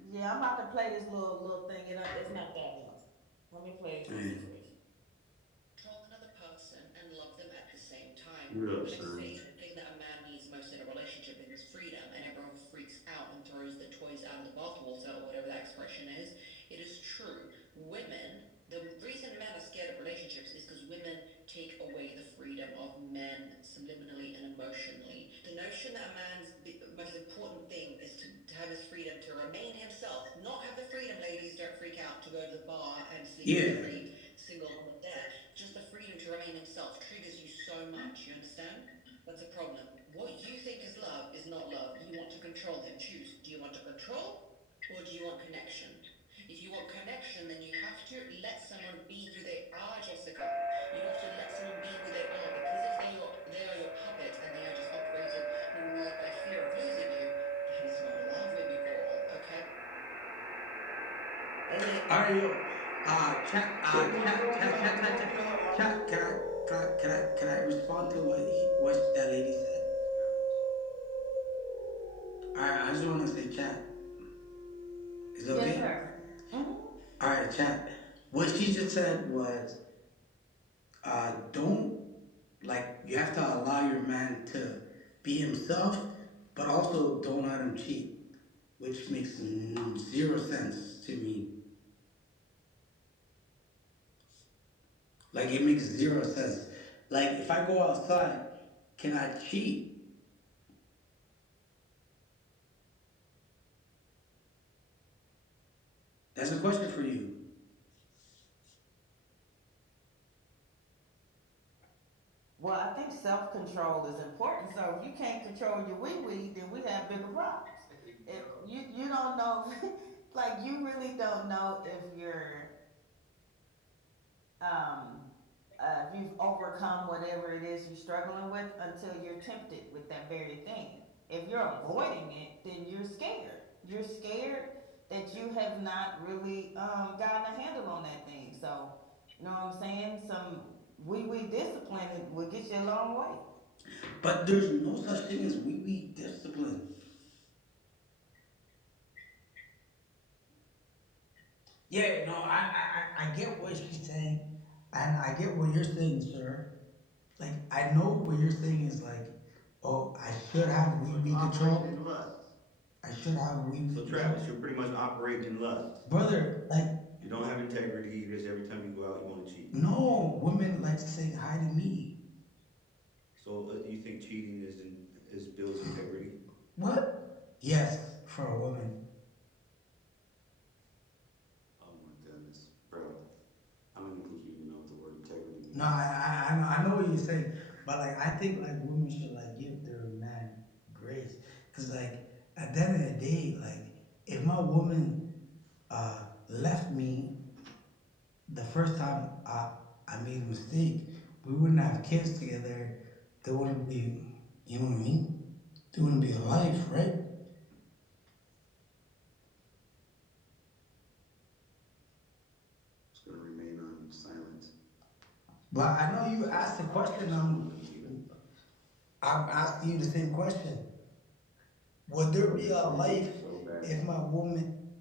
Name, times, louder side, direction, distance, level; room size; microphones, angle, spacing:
voice 1, 0.0-2.9 3.5-4.6 5.8-8.6 9.0-18.4 18.7-38.8 39.3-44.4 44.9-46.0 46.3-57.3 57.7-59.6 61.7-62.1 75.5-76.1 76.5-76.9 112.6-117.8 118.3-122.7 124.6-125.2 125.8-131.0 131.3-133.6 133.8-134.8 135.1-138.9 139.4-143.4, right 3 dB, 60° right, 0.3 m, -40 dB
voice 2, 4.1-4.4 25.6-25.7 30.9-31.0 33.4-34.0 37.6-37.7 38.0-38.1 40.4-40.5 42.6-42.7 47.7-47.9 48.2-48.3 48.8-48.9 49.3-49.4 55.3-55.4 58.8-59.0 61.8-65.3 65.8-66.4 66.7-69.8 72.5-73.9 75.3-75.8 77.2-79.8 81.0-82.0 82.6-84.8 85.2-86.1 86.6-88.1 88.8-91.5 95.3-98.5 99.0-99.9 106.4-107.4 143.8-146.9 151.9-154.4 154.9-156.6 157.4-159.3 159.8-161.9 163.0-164.3 166.1-166.9 169.7-172.1 175.8-176.0 176.8-177.1 177.6-178.9 185.7-190.5 191.0-192.2 192.6-193.9 194.3-195.2 195.9-197.3 198.5-199.8 200.1-203.0 203.4-204.3 204.7-205.3 205.9-207.2 215.7-217.7 218.1-218.2 219.2-220.8 222.1-223.3 223.8-224.6, left 1 dB, 45° left, 0.4 m, -32 dB
voice 3, 8.5-9.3 63.9-66.4 70.2-70.4 118.0-118.7 161.1-162.3 163.9-166.0 167.2-169.7 173.4-174.9 175.3-176.3 181.8-183.2 183.9-185.8 197.6-197.7 213.3-214.7 216.5-216.6 217.2-218.1 222.4-224.0, equal, 90° right, 0.6 m, -39 dB
Five with Beeps, 50.4-65.7, right 2 dB, 10° right, 0.5 m, -38 dB
sound 1, 64.7-77.5, left 1 dB, 75° left, 0.8 m, -35 dB
2.1 x 2.0 x 3.0 m
head